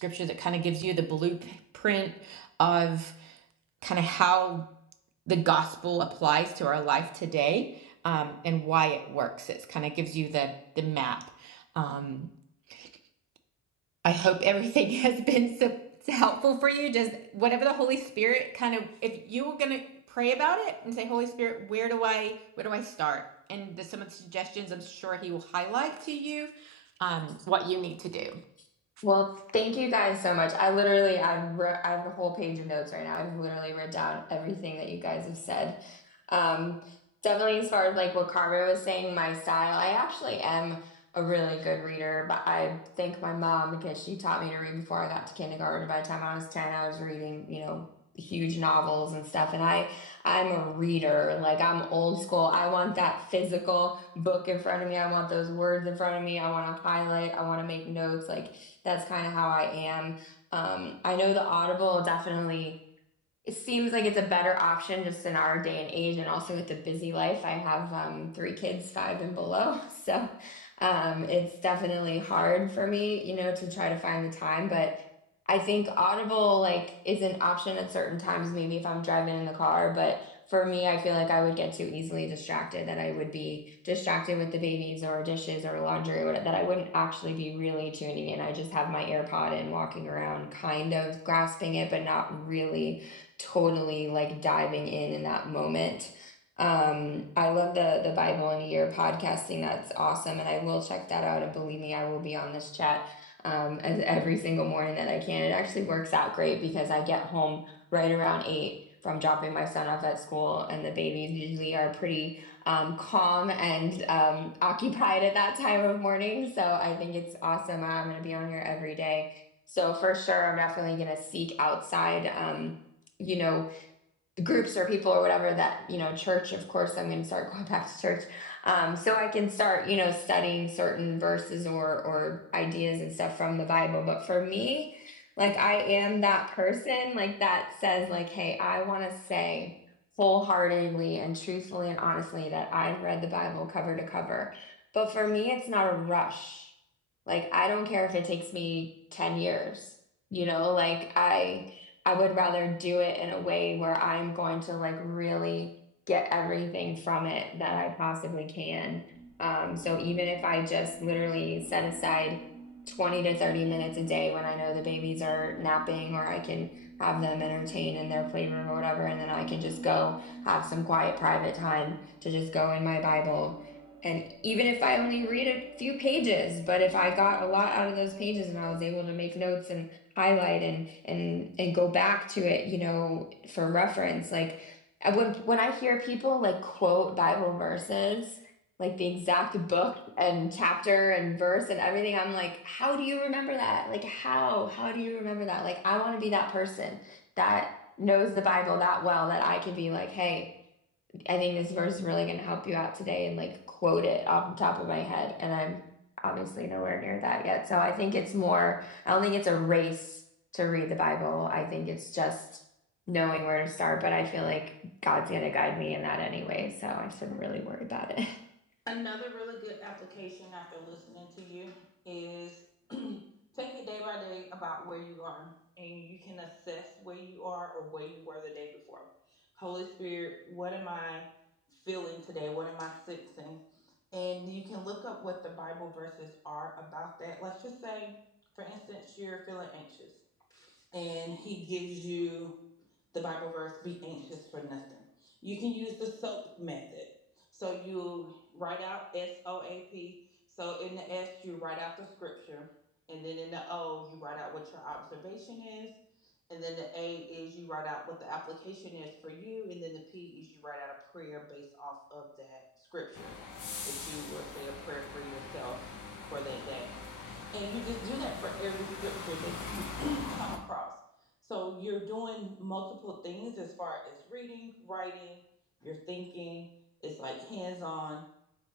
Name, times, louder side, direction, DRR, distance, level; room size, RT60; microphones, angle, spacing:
voice 1, 0.0-3.4 3.8-4.7 5.3-12.3 12.7-12.9 14.0-15.8 16.1-23.2 23.5-28.4, right 9 dB, 65° right, 10 dB, 0.5 m, -29 dB
voice 2, 29.5-36.0 36.3-36.9 37.2-47.9 48.2-62.7 63.5-74.9 75.5-107.6 107.9-108.7 109.0-119.2 119.7-122.7 123.2-123.9 124.4-139.7 140.2-146.7 147.3-148.9 149.1-149.9 150.3-155.7 156.1-159.0 159.4-162.4 162.9-171.9 172.2-173.5 174.0-179.9 180.2-188.3 188.8-197.7 198.0-200.5 201.3-205.8 206.2-210.2 210.5-212.4 213.1-214.6 215.0-218.4, left 3 dB, 25° left, 5 dB, 0.4 m, -29 dB
sound 1, 159.1-178.8, right 3 dB, 20° right, 0.6 m, -46 dB
voice 3, 218.9-222.6 222.9-223.2 223.5-229.0 229.3-231.2 231.7-233.6 234.1-238.1 238.6-240.1 240.5-242.7 243.1-247.1 247.4-250.1 250.6-252.7 253.1-255.9 256.2-263.3 263.8-265.9 266.3-266.9 267.2-270.9 271.4-275.4 275.8-276.7 277.0-278.2, left 1 dB, 10° left, -2 dB, 0.9 m, -41 dB
sound 2, 263.1-270.6, left 5 dB, 80° left, 0.7 m, -42 dB
3.1 x 3.1 x 4.0 m, 0.73 s
cardioid pair, 90°, 30 cm